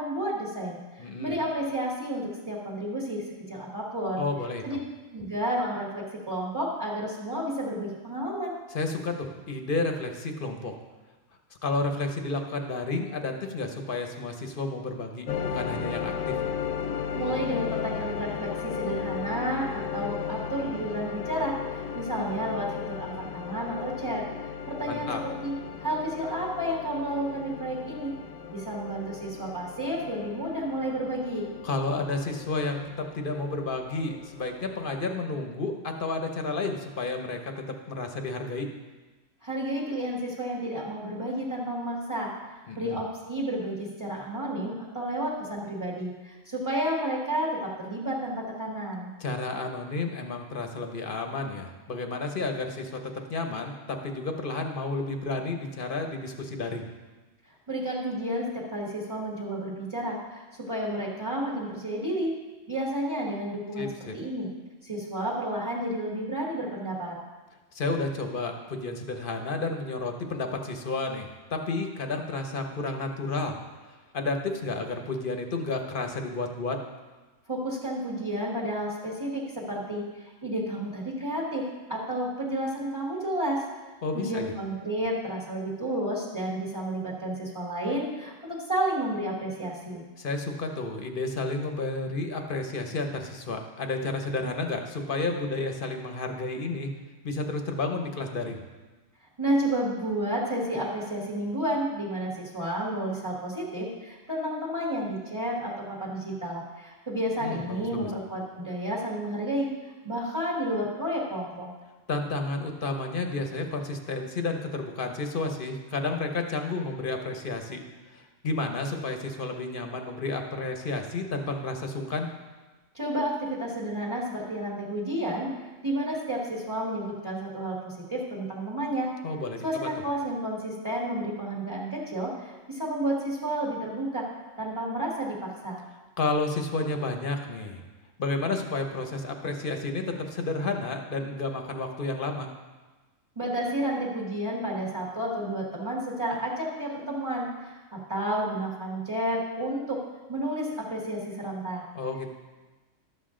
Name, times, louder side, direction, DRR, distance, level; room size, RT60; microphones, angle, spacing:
voice 1, 0.0-4.2 4.6-4.8 5.1-8.5 17.1-24.2 24.7-28.1 28.5-31.5 39.4-42.3 42.7-49.1 57.7-62.3 62.7-63.9 64.1-64.5 64.8-67.2 77.5-83.6 84.1-90.0 99.4-109.7 110.0-111.7 122.9-125.5 125.8-129.1 129.6-134.3 134.6-135.8 143.3-150.0 150.3-151.8, right 1 dB, 20° right, -6 dB, 1.5 m, -31 dB
voice 2, 1.0-1.4 4.2-4.8 8.7-10.7 11.6-16.4 24.9-25.2 31.6-38.7 42.7-43.0 49.2-56.9 63.8-64.1 67.7-73.6 74.1-76.8 84.0-84.5 90.2-96.9 97.2-98.6 107.4-108.1 112.1-117.8 118.1-122.3 129.2-129.9 136.2-137.8 138.2-142.5 151.9-152.3, left 3 dB, 45° left, 4 dB, 1.0 m, -31 dB
sound 1, 15.3-35.1, left 8 dB, 80° left, 1.1 m, -35 dB
12.5 x 7.6 x 3.7 m, 1.2 s
omnidirectional pair, 1.4 m